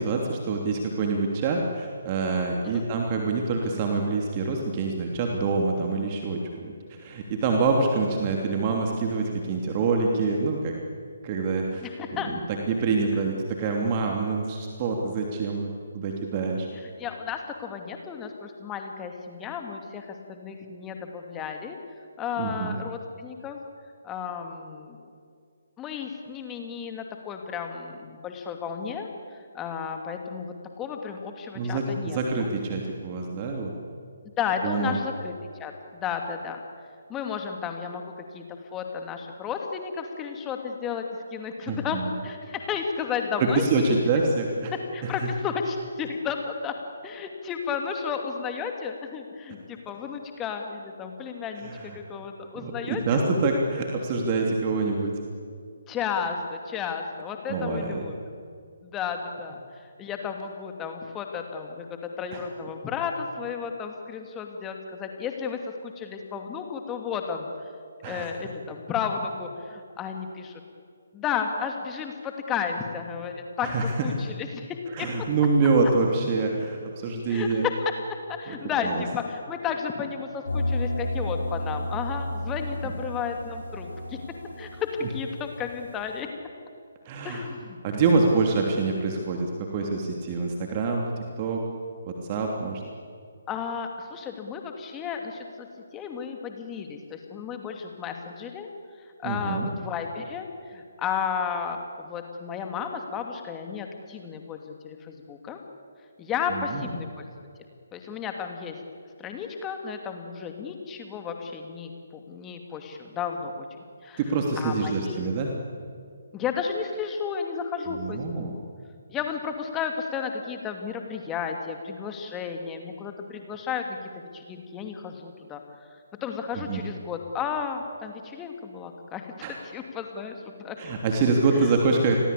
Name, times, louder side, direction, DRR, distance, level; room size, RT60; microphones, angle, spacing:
voice 1, 0.0-10.7 11.2-11.8 12.1-12.4 12.7-16.7 22.4-22.8 31.5-33.7 34.6-35.0 41.7-42.1 43.4-44.7 45.0-45.3 51.6-52.0 52.5-55.1 57.5-58.1 62.3-62.4 68.0-68.3 73.6-74.1 74.9-77.6 78.5-79.0 87.0-87.5 87.8-91.1 91.4-91.6 92.0-92.8 99.2-99.7 106.5-106.9 114.2-115.5 117.9-118.5 126.6-126.8 129.4-129.5 130.8-132.2, right 3 dB, 30° right, 1 dB, 3.0 m, -26 dB
voice 2, 11.8-12.3 16.7-21.8 22.2-23.6 24.0-25.0 25.8-32.5 34.4-35.3 35.6-36.6 37.1-38.0 38.3-38.4 38.7-43.8 44.9-46.7 47.0-53.0 55.9-58.2 58.8-67.5 68.0-70.6 71.1-73.7 74.0-75.1 77.3-77.9 78.3-84.2 84.6-86.3 87.2-87.8 93.5-95.7 95.9-98.7 99.2-105.6 106.2-107.2 107.9-108.8 109.2-113.7 114.0-114.2 114.6-115.2 116.3-118.5 119.1-125.6 125.9-130.8, left 6 dB, 15° left, 4 dB, 2.6 m, -33 dB
sound 1, 80.5-86.2, left 1 dB, 70° left, 7.2 m, -32 dB
29.5 x 22.0 x 8.6 m, 2.2 s
figure-of-eight pair, 140°, 0 cm